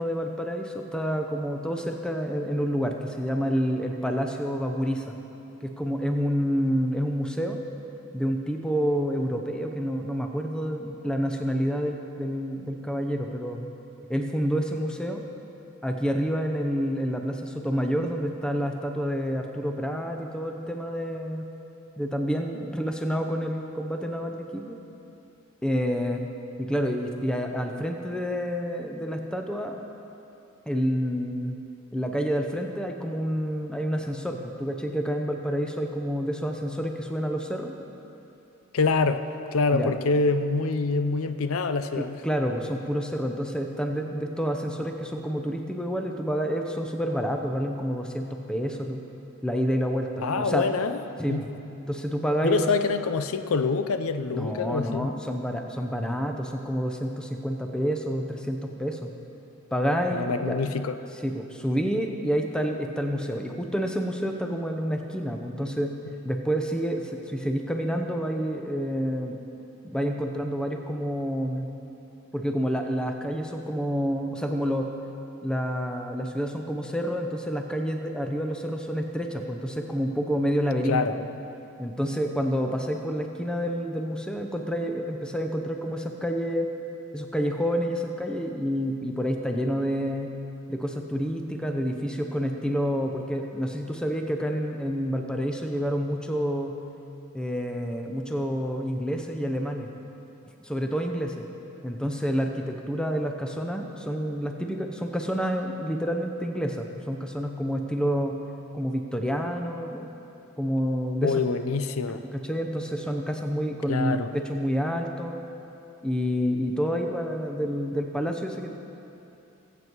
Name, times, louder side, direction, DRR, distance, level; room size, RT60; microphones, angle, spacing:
voice 1, 0.0-5.2 5.6-7.6 8.1-13.6 14.1-15.2 15.8-21.5 22.0-24.8 25.6-26.2 26.6-29.8 30.7-31.5 31.9-37.7 39.7-39.9 42.0-49.0 49.4-50.7 51.2-51.5 51.9-52.7 54.3-59.1 59.7-60.6 61.2-65.9 66.2-69.4 69.8-71.7 72.3-74.9 75.4-81.0 81.8-86.7 87.1-90.3 90.7-96.7 97.3-99.9 100.6-101.5 101.8-108.3 108.7-110.1 110.6-111.3 112.3-115.4 116.0-118.7, equal, 5° left, 3 dB, 0.7 m, -28 dB
voice 2, 38.7-42.2 50.2-51.0 51.3-51.4 52.4-55.1 60.1-61.0 80.9-81.2 111.2-112.2 113.9-114.3, left 4 dB, 80° left, 10 dB, 0.5 m, -25 dB
19.5 x 8.2 x 4.6 m, 2.9 s
head